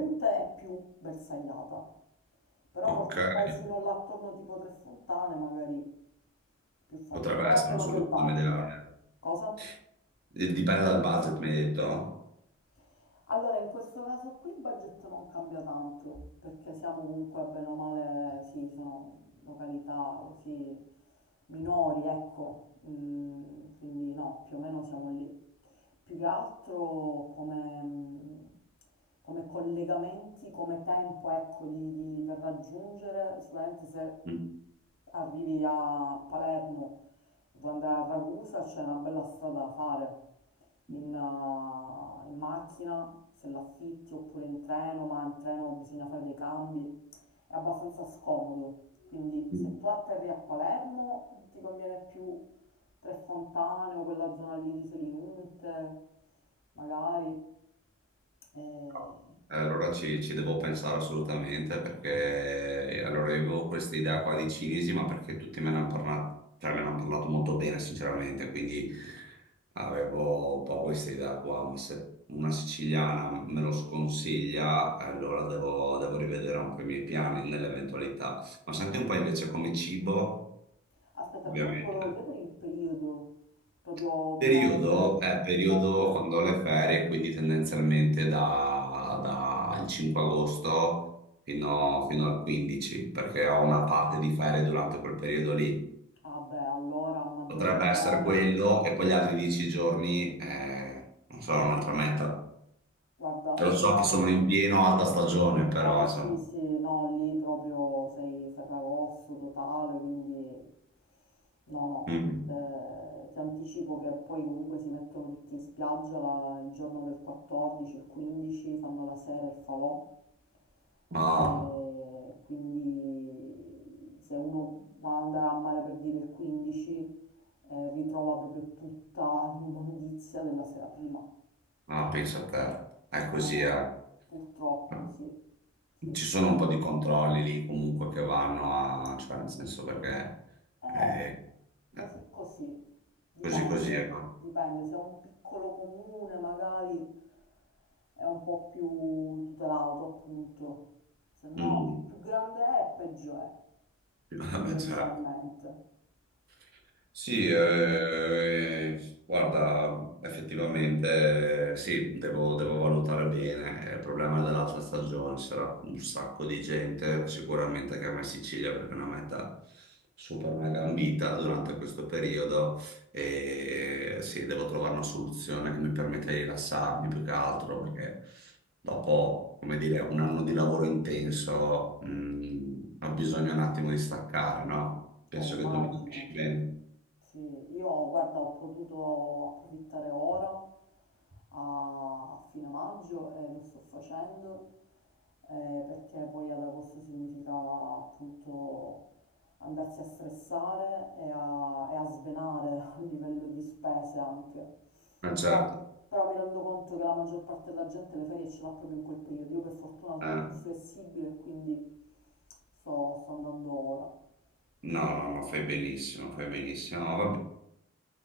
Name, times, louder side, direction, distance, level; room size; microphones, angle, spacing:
voice 1, 0.0-1.8 2.7-3.1 3.3-5.9 6.9-8.6 9.2-9.6 13.3-20.8 21.5-22.6 22.8-25.4 26.1-28.5 29.2-34.2 35.1-36.9 37.5-40.2 40.9-43.1 43.4-46.9 47.5-49.5 49.8-52.4 53.0-56.0 56.8-57.4 58.5-59.1 81.1-83.3 83.8-85.1 85.6-86.3 96.2-98.4 103.2-104.2 105.8-110.6 111.7-112.1 112.5-120.0 121.3-127.1 127.6-131.3 133.3-133.7 134.3-135.3 136.1-136.2 140.8-141.2 142.0-142.8 143.3-144.0 144.4-145.2 145.4-147.1 148.2-150.8 151.4-151.8 152.1-153.5 154.5-155.8 157.4-157.6 185.4-186.3 187.3-190.7 191.5-194.6 195.5-199.0 199.6-204.7 205.4-205.7 206.1-210.4 210.6-211.8 212.8-214.1, left 1 dB, 85° left, 0.9 m, -35 dB
voice 2, 2.9-3.3 7.1-8.9 9.6-9.7 10.3-12.2 34.3-34.4 49.5-49.6 58.9-59.0 59.5-66.3 66.6-69.4 69.8-80.5 81.5-82.1 84.4-91.1 91.5-95.8 97.5-101.0 101.3-102.4 103.6-106.3 112.1-112.5 121.1-121.7 131.9-132.8 133.1-133.8 134.9-135.0 136.0-140.3 140.9-141.3 141.9-142.1 143.4-144.3 151.5-151.9 154.3-155.0 157.1-169.9 170.2-178.5 178.8-185.0 185.3-186.7 205.2-205.7 210.2-210.5 214.8-217.4, right 1 dB, 50° right, 0.7 m, -30 dB
3.4 x 2.6 x 3.8 m
head